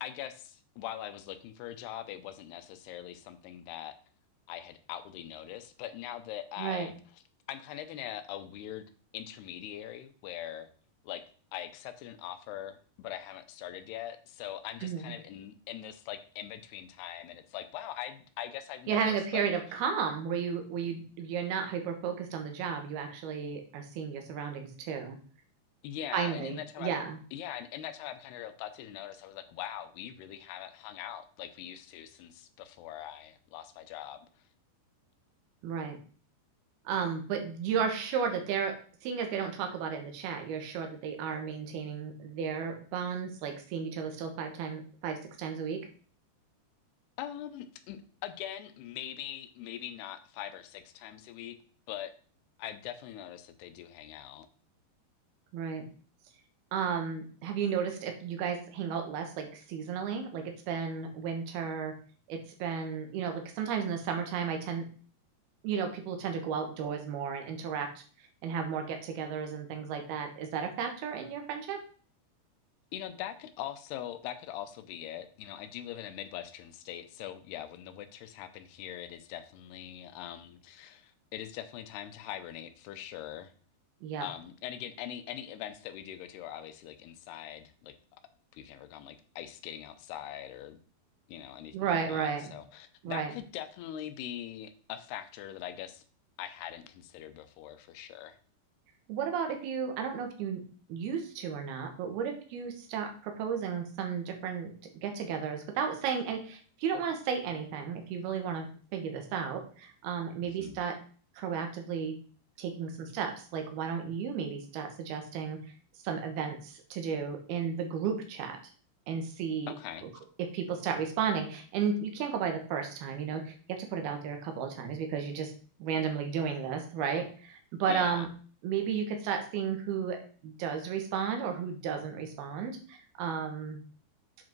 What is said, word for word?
I guess while I was looking for a job, it wasn't necessarily something that I had outwardly noticed, but now that I've Right. I'm kind of in a a weird intermediary where, like, I accepted an offer, but I haven't started yet, so I'm just kind Mhm. of in in this, like, in-between time, and it's like, wow, I I guess I've You're having a noticed, period like of calm where you where you you're not hyper focused on the job, you actually are seeing your surroundings too. Yeah, and in that Finally, time I've yeah. yeah, and in that time I've kinda reflected and noticed, I was like, "Wow, we really haven't hung out like we used to since before I lost my job." Right. Um, but you are sure that they're seeing as they don't talk about it in the chat, you're sure that they are maintaining their bonds, like, seeing each other still five time five, six times a week? Um, m again, maybe maybe not five or six times a week, but I've definitely noticed that they do hang out. Right. Um, have you noticed if you guys hang out less, like, seasonally? Like, it's been winter, it's been you know, like, sometimes in the summertime, I tend you know, people tend to go outdoors more and interact and have more get-togethers and things like that. Is that a factor in your friendship? You know, that could also that could also be it. You know, I do live in a Midwestern state, so, yeah, when the winters happen here, it is definitely, um it is definitely time to hibernate for sure. Yep. Um, and again, any any events that we do go to are obviously, like, inside, like, uh, we've never gone, like, ice skating outside or, you know, anything like Right, that, right. so that Right. could definitely be a factor that I guess I hadn't considered before for sure. What about if you I don't know if you used to or not, but what if you start proposing some different get-togethers without saying and if you don't wanna say anything, if you really wanna figure this out, um, maybe Mhm. start proactively taking some steps, like, why don't you maybe start suggesting some events to do in the group chat and see Okay. if people start responding, and you can't go by the first time, you know, you have to put it out there a couple of times because you're just randomly doing this, right? But, Yeah. um, maybe you could start seeing who does respond or who doesn't respond, um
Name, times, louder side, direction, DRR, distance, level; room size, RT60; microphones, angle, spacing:
voice 1, 0.0-3.9 4.5-7.0 7.5-10.7 11.0-11.2 11.5-19.4 25.8-26.9 27.3-34.2 47.2-51.6 51.9-52.1 52.6-54.5 72.9-83.5 84.2-87.9 88.5-90.8 91.3-96.0 96.4-98.4 110.6-110.8 119.7-120.1 127.9-128.3, left 11 dB, 80° left, 10 dB, 2.6 m, -42 dB
voice 2, 6.6-6.9 14.8-15.2 18.9-25.2 26.1-27.2 35.6-36.0 36.9-38.8 39.0-45.8 55.5-55.9 56.7-61.9 62.3-64.9 65.6-67.9 68.4-71.8 84.0-84.3 91.7-92.6 93.0-93.3 99.1-100.6 100.9-104.7 105.0-110.9 111.4-112.2 112.6-115.6 116.0-118.6 119.1-119.7 120.4-125.5 125.8-128.3 128.6-133.8, right 7 dB, 70° right, 4 dB, 3.1 m, -33 dB
8.4 x 5.0 x 4.6 m, 0.42 s
omnidirectional pair, 5.0 m